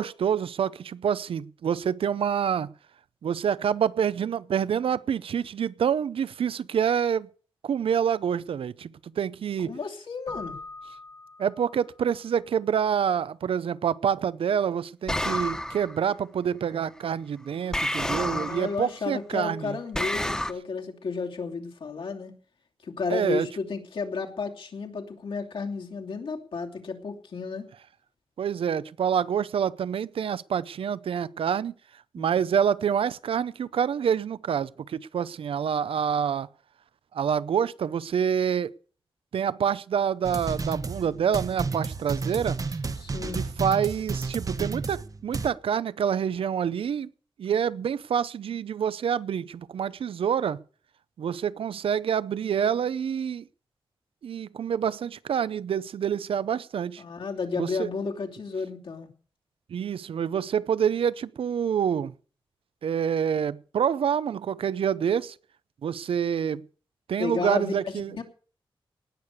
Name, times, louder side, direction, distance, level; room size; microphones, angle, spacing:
voice 1, 0.0-2.7 3.2-7.3 7.6-9.7 11.4-19.8 23.1-23.5 28.4-31.7 32.1-36.5 37.1-38.7 39.3-42.6 43.3-47.1 47.4-50.6 51.2-53.4 54.2-57.0 57.6-57.9 59.7-62.1 62.8-65.3 65.8-66.6 67.1-68.1, right 8 dB, 90° right, 0.6 m, -27 dB
voice 2, 9.6-10.6 18.2-22.3 22.8-27.7 32.2-32.3 43.0-43.5 57.0-59.1 67.2-68.2, left 4 dB, 75° left, 2.9 m, -32 dB
Keyboard (musical), 10.3-12.1, left 3 dB, 25° left, 1.0 m, -42 dB
sound 1, 15.1-15.9 17.7-18.8 19.9-20.5, left 1 dB, 5° left, 1.2 m, -29 dB
sound 2, 40.2-45.5, right 4 dB, 40° right, 1.0 m, -32 dB
18.5 x 6.7 x 8.2 m
wide cardioid pair, 90°, 9 cm